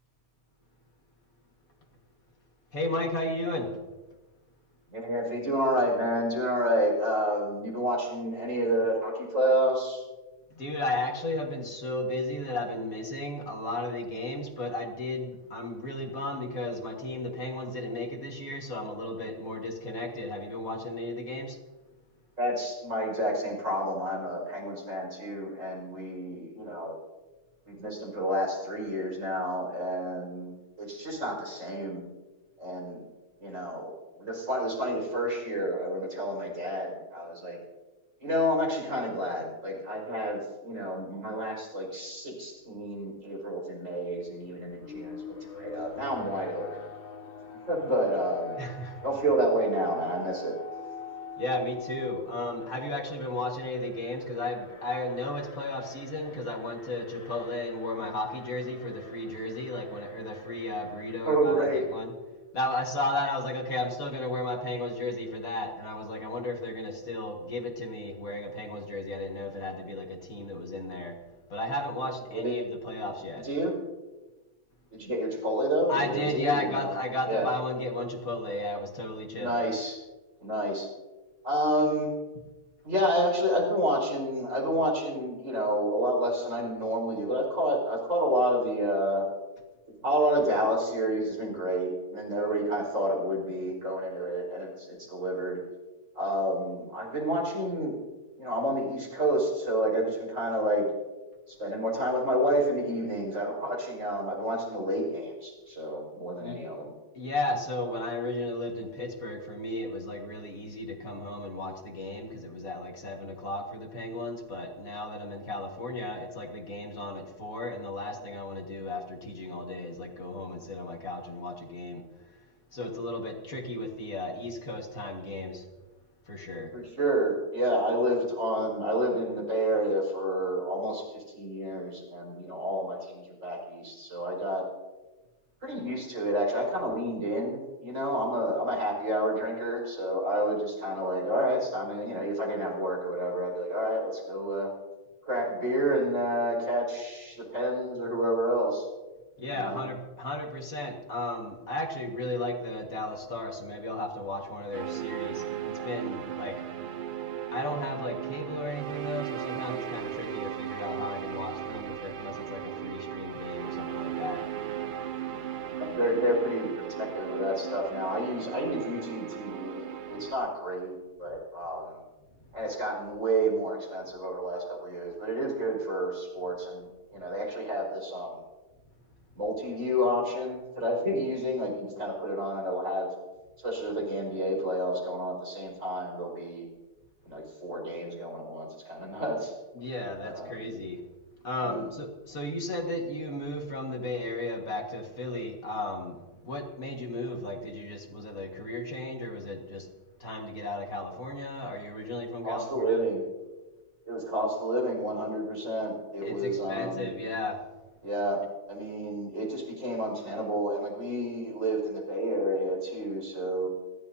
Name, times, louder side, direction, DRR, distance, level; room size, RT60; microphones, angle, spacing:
voice 1, 2.7-3.8 10.5-21.6 48.6-49.0 51.4-62.1 62.5-71.2 71.5-73.5 75.9-79.6 106.4-106.6 107.1-122.1 122.7-125.6 126.3-126.7 149.4-156.6 157.5-165.6 189.7-191.0 191.4-199.9 200.2-203.0 206.2-207.6, left 1 dB, 60° left, 1 dB, 2.4 m, -34 dB
voice 2, 4.9-10.0 22.4-26.9 27.7-32.1 32.6-33.0 33.4-37.6 38.2-46.8 47.7-48.6 49.0-50.5 61.2-61.8 72.3-72.7 73.4-73.7 74.9-76.9 77.3-77.5 79.4-79.9 80.4-80.9 81.4-82.1 82.8-89.2 90.0-95.6 96.2-97.9 98.4-100.9 101.5-106.9 126.7-134.6 135.6-144.7 145.2-148.9 149.5-149.9 165.8-166.7 167.0-172.0 172.5-178.4 179.4-183.1 183.6-186.6 187.3-189.5 190.2-190.6 191.6-191.8 202.4-203.2 204.1-207.1 208.0-213.7, equal, 50° right, -2 dB, 5.5 m, -29 dB
Alarm, 44.2-62.0, left 5 dB, 45° left, 1.8 m, -46 dB
sound 1, 154.7-170.3, right 10 dB, 85° right, 0.4 m, -37 dB
30.0 x 12.5 x 2.8 m, 1.2 s
omnidirectional pair, 1.7 m